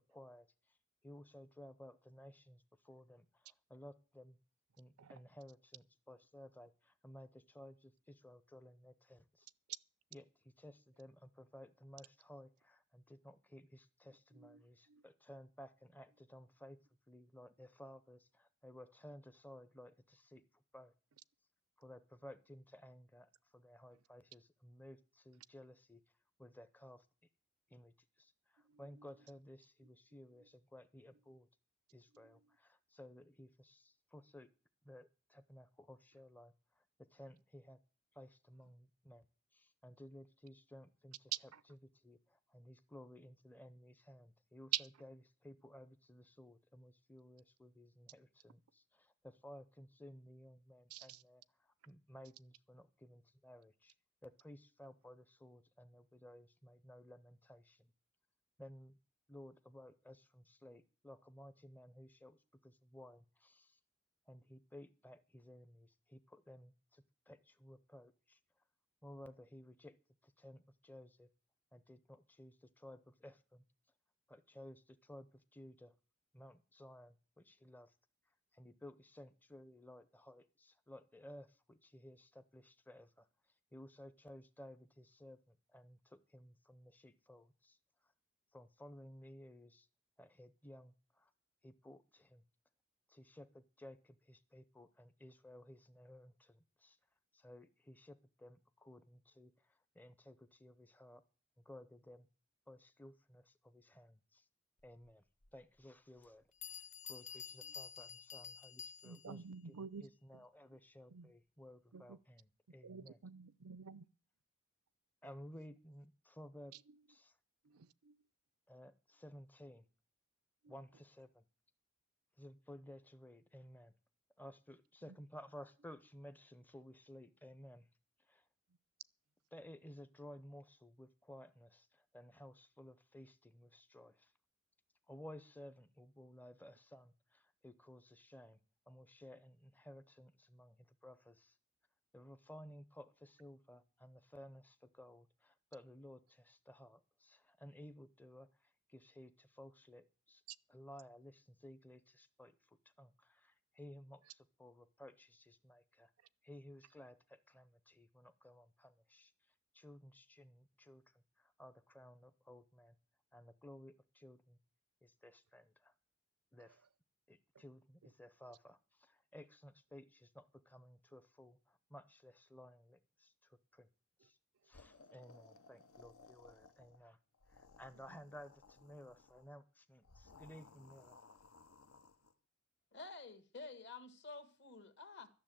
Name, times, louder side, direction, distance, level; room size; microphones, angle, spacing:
voice 1, 0.1-0.8 1.0-4.4 4.8-5.6 6.1-9.5 10.1-20.9 21.8-26.0 26.4-27.1 27.7-31.5 31.9-34.5 34.8-36.8 37.1-37.8 38.1-39.3 39.5-48.0 48.7-52.6 53.4-53.9 54.2-57.9 58.6-59.0 59.3-63.8 64.3-68.6 69.0-70.0 70.2-71.3 71.7-73.6 74.3-76.0 76.3-77.9 78.3-87.8 88.0-88.1 88.5-89.9 90.2-91.3 91.6-92.4 93.1-97.0 97.3-101.2 101.6-102.3 102.7-104.5 104.8-105.2 105.5-113.2 115.2-116.8 117.1-117.4 118.7-119.9 120.7-121.5 122.4-123.9 124.4-127.9 128.2-128.5 129.5-134.3 135.1-138.6 138.9-141.6 142.1-150.4 150.7-152.9 153.7-156.1 156.4-163.0 163.3-164.6 165.0-165.9 166.5-166.9 167.3-173.9 174.2-174.4 174.6-177.2 177.5-181.2, left 1 dB, 10° left, 0.6 m, -57 dB
Bell, 105.4-105.5 106.2-106.3 106.6-109.4, left 8 dB, 35° left, 0.9 m, -50 dB
voice 2, 109.0-110.1 111.1-111.3 111.9-112.2 112.8-114.0 117.7-118.1, right 11 dB, 85° right, 0.6 m, -45 dB
sound 1, 174.7-177.0 177.3-179.5 180.0-182.3, left 4 dB, 75° left, 0.9 m, -62 dB
voice 3, 182.9-185.3, left 3 dB, 55° left, 1.7 m, -50 dB
12.5 x 6.9 x 9.0 m
head